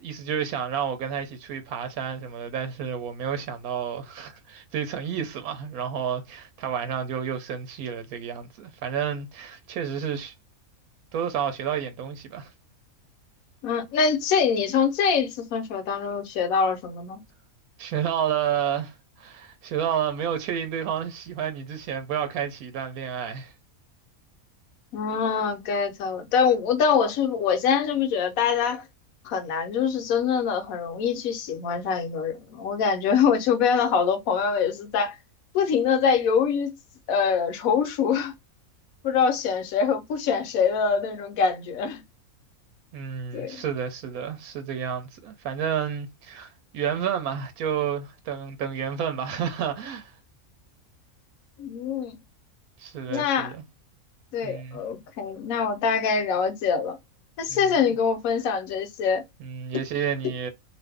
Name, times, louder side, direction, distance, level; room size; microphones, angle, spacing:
voice 1, 0.0-10.3 11.1-12.5 17.8-23.5 42.9-50.1 52.8-53.6 54.4-54.8 57.5-57.7 59.4-60.5, right 8 dB, 90° right, 1.1 m, -30 dB
voice 2, 13.6-17.2 24.9-28.8 29.2-35.2 35.5-36.8 37.1-38.3 39.0-42.0 43.3-43.6 51.6-52.2 53.1-53.5 54.3-57.0 57.4-59.2, left 6 dB, 75° left, 1.1 m, -24 dB
2.6 x 2.5 x 3.4 m
omnidirectional pair, 1.5 m